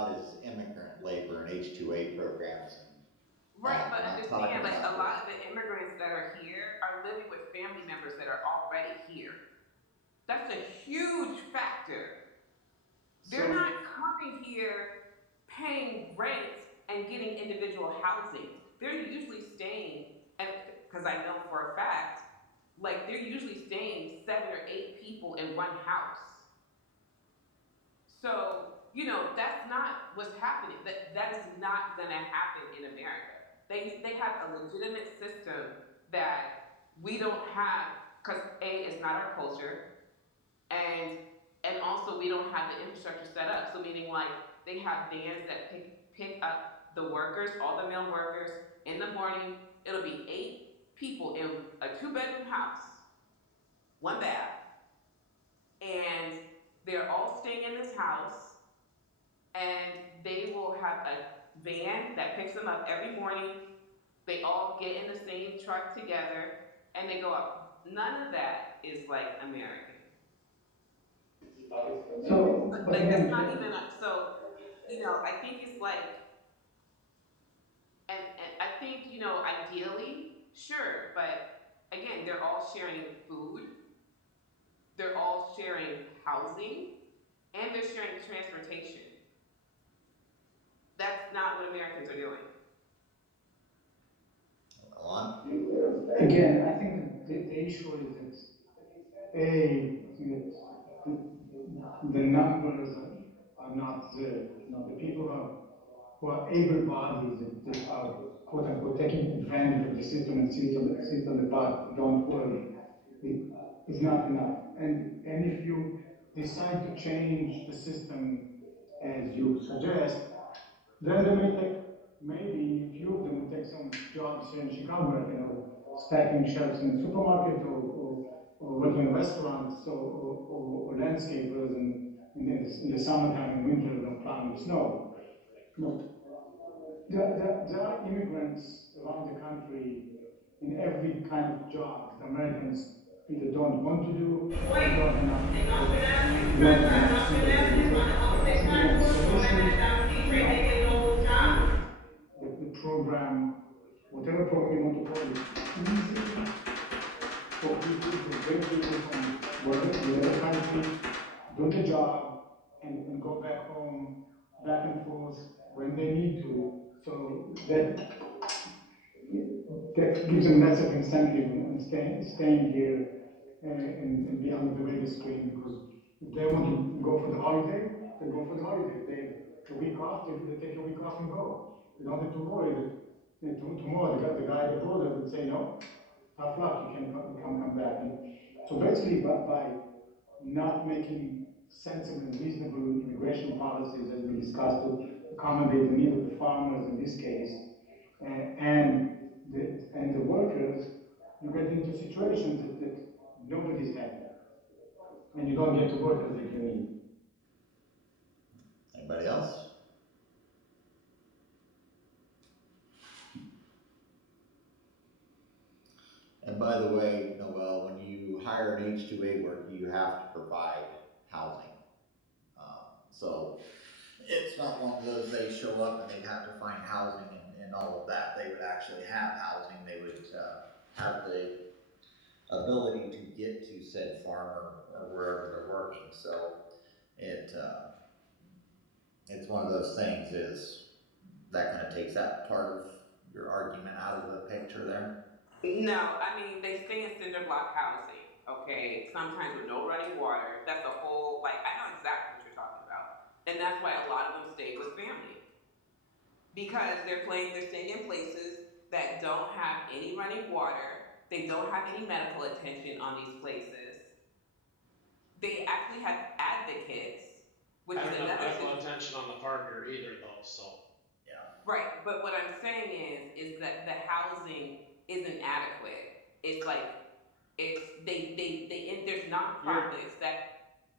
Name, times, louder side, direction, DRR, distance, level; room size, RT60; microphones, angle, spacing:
voice 1, 0.0-3.0 3.6-5.0 13.2-13.6 94.9-95.3 208.9-209.7 212.9-213.4 216.0-220.1 220.3-220.8 221.3-221.7 222.6-222.8 223.1-230.6 230.9-231.5 232.5-236.5 237.2-237.8 238.4-238.5 239.3-240.8 241.2-242.8 243.2-245.1 254.8-254.9 271.3-271.4, right 1 dB, 60° right, 0 dB, 0.6 m, -35 dB
voice 2, 3.5-9.4 10.3-12.1 13.2-14.9 15.5-16.5 16.9-18.5 18.8-20.0 20.4-20.5 20.9-22.1 22.8-26.1 28.2-28.7 28.9-33.4 33.7-35.7 36.1-36.5 37.0-37.9 38.2-39.8 40.7-41.2 41.6-44.3 44.7-45.8 46.1-48.6 48.9-49.6 49.8-50.5 51.0-52.8 54.0-54.5 55.8-56.3 56.8-58.3 59.5-61.2 61.5-63.6 64.3-66.5 66.9-67.5 67.8-70.0 72.9-74.3 74.9-76.1 78.1-80.3 80.5-81.4 81.9-83.7 85.0-86.9 87.5-89.1 91.0-92.4 245.5-253.0 253.5-255.4 256.5-258.5 258.9-261.0 261.3-263.9 265.4-267.1 267.9-268.5 271.6-274.7 275.1-276.0 276.4-276.9 277.6-280.3, left 2 dB, 90° left, 0 dB, 0.5 m, -35 dB
voice 3, 71.6-73.6 74.4-74.5 74.8-75.3 75.9-76.0 95.4-98.4 98.8-101.2 101.5-103.2 103.6-105.5 105.8-112.8 113.2-118.4 118.7-120.6 121.0-131.9 132.3-135.9 136.2-140.2 140.6-142.8 143.1-144.4 144.7-148.0 148.5-151.9 152.3-153.5 154.1-155.4 155.7-156.4 157.1-157.3 157.6-160.9 161.3-162.3 162.7-164.1 164.5-166.7 167.0-168.6 169.3-175.7 176.2-181.5 181.9-182.8 183.4-185.7 186.4-188.2 188.5-189.7 190.3-191.4 191.7-197.6 198.2-200.8 201.2-204.3 204.9-206.8, right 1 dB, 70° left, -6 dB, 1.2 m, -31 dB
sound 1, 144.5-151.8, equal, 35° left, 0.8 m, -25 dB
sound 2, 155.1-161.2, equal, 50° left, 1.3 m, -37 dB
voice 4, 267.9-270.7 279.6-279.8, equal, 15° left, -3 dB, 0.4 m, -37 dB
2.8 x 2.3 x 2.2 m, 0.89 s
head